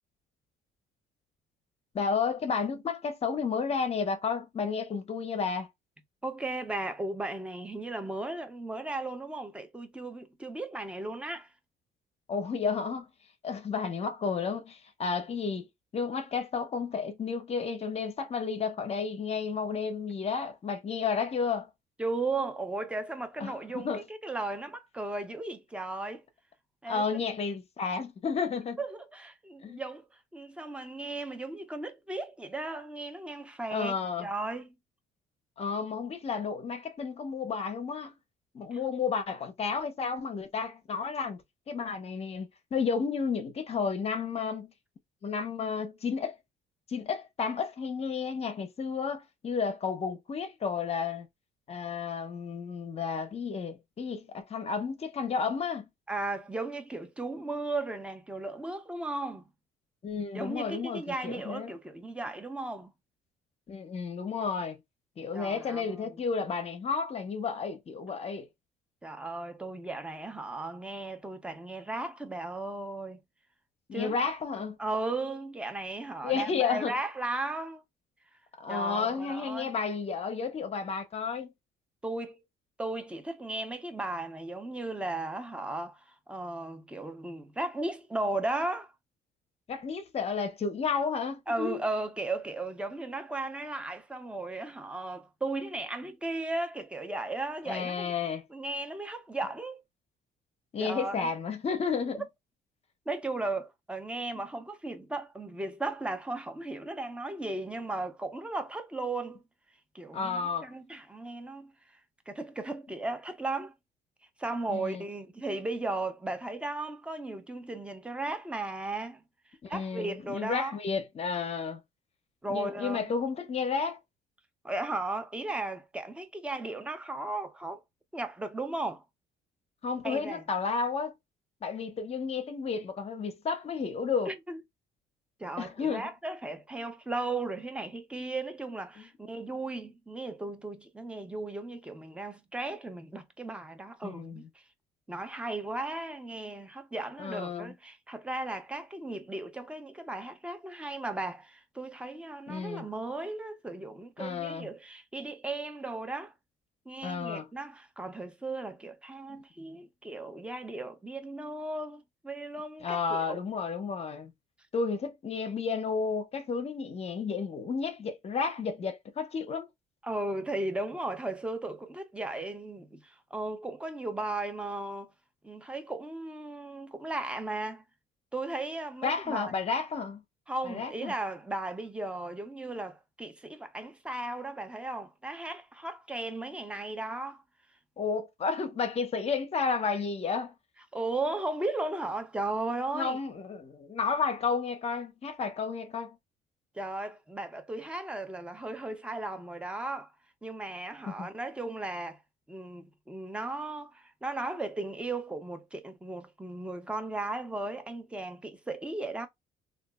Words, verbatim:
Bà ơi, cái bài nước mắt cá sấu này mới ra nè, bà coi, bà nghe cùng tôi nha bà. Ok bà, ủa bài này hình như là mới mới ra luôn đúng không? Tại tôi chưa chưa biết bài này luôn á. Ồ giờ hả? Bà này mắc cười lắm. À, cái gì nước mắt cá sấu không thể níu kêu em trong đêm, xách vali ra khỏi đây ngay mau đêm gì đó, bà nghe rồi đó chưa? Chưa, ủa trời sao mà cái nội dung cái cái cái lời nó mắc cười dữ vậy trời. Ê, Ờ, sao, nhạc này xàm. giống sao mà nghe mà giống như con nít viết vậy đó, nghe nó ngang phè ờ, trời. ờ, mà không biết là đội marketing có mua bài không á, mua mua bài quảng cáo hay sao mà người ta nói rằng cái bài này nè nó giống như những cái thời năm năm uh, chín x chín x tám x hay nghe nhạc ngày xưa á, như là cầu vồng khuyết rồi là à, là cái gì cái gì à, khăn ấm, chiếc khăn gió ấm á. À giống như kiểu trú mưa rồi nàng kiều lỡ bước đúng không? Ừ, Giống đúng như rồi, cái đúng cái rồi, cái kiểu giai kiểu điệu nó thế. kiểu kiểu như vậy đúng không? Ừ, ừ, đúng rồi, kiểu thế Trời cho nên người ta ơi. kêu là bài này hot là như vậy, kiểu vậy. Trời ơi, tôi dạo này họ nghe tôi toàn nghe rap thôi bà ơi. Nghe Chứ rap á hả? ừ, dạo này họ Ghê đam mê vậy. rap lắm. Trời Ờ, hay, hay ơi, nghe bài gì vậy, giới thiệu vài bài coi. tôi tôi chỉ thích nghe mấy cái bài mà giống như là họ ờ, kiểu rap diss đồ đó. Rap diss sợ là chửi nhau hả? Ừ ừ kiểu kiểu giống như nói qua nói lại xong rồi họ tôi thế này anh thế kia á, kiểu kiểu vậy á, vậy nó mới À, nghe nó mới hấp dẫn. nghe thấy Trời, xàm. nói chung là ờ, nghe mà không có Việt dấp, Việt dấp là thôi không hiểu nó đang nói gì nhưng mà cũng rất là thích luôn, kiểu nghe nó Ờ. căng thẳng, nghe nó cái thịt cái thịt kìa, thích lắm. Xong rồi Ừ, thì bây giờ bà thấy đó có nhiều chương trình dành cho rap mà, ừ, rap Việt rồi như rap đó. Việt à, Rồi nhưng nhưng mà tôi không thích nghe rap. ờ, họ ý là cảm thấy cái giai điệu nó khó khó nhập được đúng không, Không, tôi hay thấy nó là tào lao quá, tại vì tự dưng nghe tiếng Việt mà còn phải Việt sub mới hiểu được. trời ơi, thì rap nó phải theo flow rồi thế này thế kia, nói chung là nghe vui, nghe là tôi tôi chỉ có nghe vui, giống như kiểu mình đang stress rồi mình bật cái bài đó, ừ, Ừ. nói hay quá, nghe hấp dẫn nó được. Ờ. Thật ra là các cái nhịp điệu trong cái những cái bài hát rap nó hay mà bà, tôi thấy ờ, nó rất là Ừ. mới, nó sử dụng cơ giới Ờ. hiệu i đi em đồ đó, nghe nhạc Ờ. nó còn thời xưa là kiểu tha thiết, kiểu giai điệu piano violon các Ờ, kiểu. đúng rồi, đúng rồi, tôi thì thích nghe piano, các thứ nó nhẹ nhàng dễ ngủ, nhép giật, rap giật giật khó chịu lắm. Ừ thì đúng rồi, thời xưa tôi cũng thích vậy. ờ, cũng có nhiều bài mà ừ, thấy cũng cũng lạ mà. Tôi thấy ờ, mấy cái Rap hả, bài bài rap hả? Bài không, rap ý hả? là bài bây giờ giống như là Kỵ sĩ và ánh sao đó, bà thấy không, nó hát hot trend mấy ngày nay đó. Ủa, bà kỳ sĩ đến sao là bài gì vậy? Ủa không biết luôn hả, trời ơi. Không, nói vài câu nghe coi, hát vài câu nghe coi. Trời ơi, bà bảo tôi hát là là là hơi hơi sai lầm rồi đó. Nhưng mà họ nói chung là ừm, nó nó nói về tình yêu của một chị một người con gái với anh chàng kỵ sĩ vậy đó.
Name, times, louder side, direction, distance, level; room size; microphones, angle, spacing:
voice 1, 1.9-5.7 12.3-13.1 13.4-15.7 15.9-21.7 23.4-24.0 26.9-28.8 29.6-29.8 33.7-34.3 35.6-38.1 38.5-41.4 41.7-44.7 45.2-46.4 46.9-51.3 51.7-55.9 60.0-61.7 63.7-64.8 65.2-68.5 73.9-74.8 76.2-77.0 78.6-81.5 89.7-91.8 97.7-98.4 100.7-102.2 110.1-110.7 114.7-115.0 119.6-121.8 122.5-124.0 129.8-131.1 131.6-134.3 135.6-136.1 139.0-139.1 144.0-144.5 147.2-147.7 152.5-152.9 154.2-154.7 157.0-157.5 159.3-159.4 162.8-164.3 164.7-169.7 179.0-180.2 180.6-181.1 188.0-190.5 192.9-196.2 201.1-201.3, left 5 dB, 35° left, 0.6 m, -32 dB
voice 2, 6.2-11.5 22.0-26.2 26.8-27.0 28.8-30.1 30.3-33.9 34.2-34.8 38.7-38.8 56.1-59.4 60.3-62.9 65.3-66.2 69.0-73.2 73.9-74.3 74.8-77.8 78.7-79.7 82.0-82.4 82.8-88.9 91.5-98.1 98.5-99.8 100.8-101.3 103.1-109.4 109.9-111.7 112.3-113.7 114.4-119.2 119.7-120.8 122.4-123.1 124.6-127.8 128.1-129.0 130.0-130.4 134.3-134.6 135.4-144.6 145.1-156.3 156.9-163.4 170.0-175.1 175.4-177.8 178.3-179.5 180.5-187.4 190.9-193.2 196.7-200.1 200.4-202.2 202.5-209.3, right 2 dB, 5° right, 0.5 m, -36 dB
2.7 x 2.3 x 2.3 m
cardioid pair, 110°, 17 cm